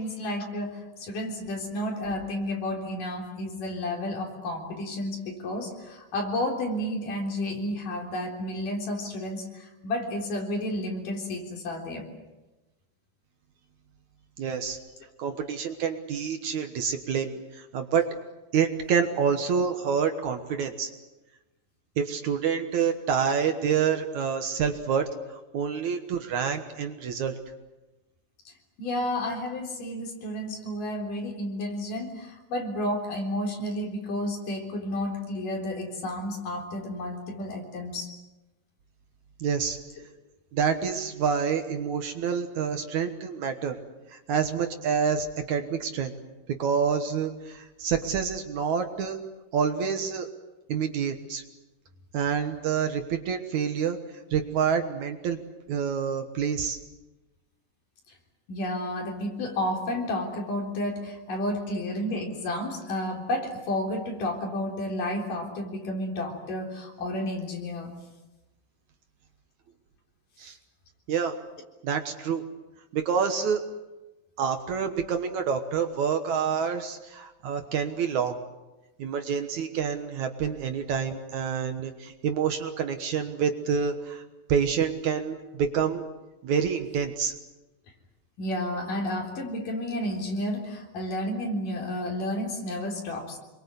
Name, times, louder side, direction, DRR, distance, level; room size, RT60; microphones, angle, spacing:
voice 1, 0.0-12.0 28.4-28.5 28.8-38.1 58.5-67.9 88.4-93.4, left 1 dB, 65° left, 1 dB, 5.3 m, -31 dB
voice 2, 14.4-14.8 15.2-18.1 18.5-20.9 22.0-27.4 39.4-39.8 40.5-43.8 44.1-46.1 46.6-49.2 49.5-50.3 50.7-51.4 52.1-54.0 54.3-55.4 55.7-56.8 70.4-70.6 71.1-71.4 71.8-72.4 72.9-73.6 74.4-78.4 79.0-84.2 84.5-86.1 86.4-87.3, right 7 dB, 60° right, 7 dB, 2.4 m, -27 dB
27.5 x 22.5 x 8.2 m, 1.1 s
omnidirectional pair, 4.1 m